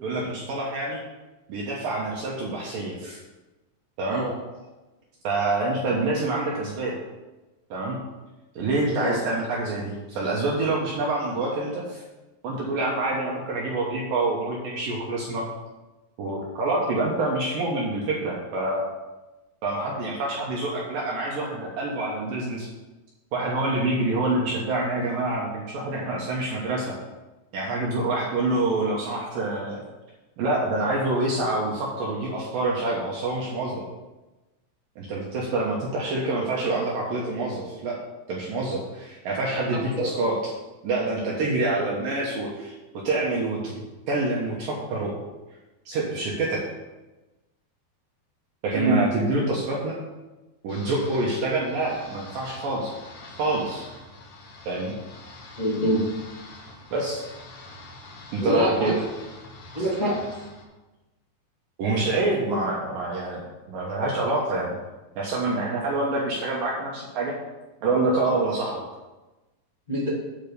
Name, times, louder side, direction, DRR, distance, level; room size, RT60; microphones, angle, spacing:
voice 1, 0.0-1.0 1.5-3.2 4.0-4.2 5.2-7.0 7.7-8.0 8.5-12.0 12.4-15.4 16.2-18.8 19.6-22.7 23.3-27.0 27.5-29.8 30.4-33.9 35.0-38.0 38.3-40.4 40.8-43.7 44.1-45.1 45.9-46.6 48.6-50.0 50.6-52.9 53.4-53.9 54.7-55.0 56.9-57.2 58.3-59.0 59.8-59.9 61.8-64.8 65.2-67.3 67.8-68.8, right 2 dB, 70° right, -3 dB, 2.3 m, -26 dB
voice 2, 39.7-40.1 48.7-49.0 55.6-56.0 58.4-58.9 59.7-60.2 69.9-70.1, equal, 20° left, -8 dB, 1.3 m, -25 dB
sound 1, 50.7-60.6, left 2 dB, 70° left, 1.7 m, -45 dB
8.8 x 4.5 x 6.7 m, 1.1 s
omnidirectional pair, 5.1 m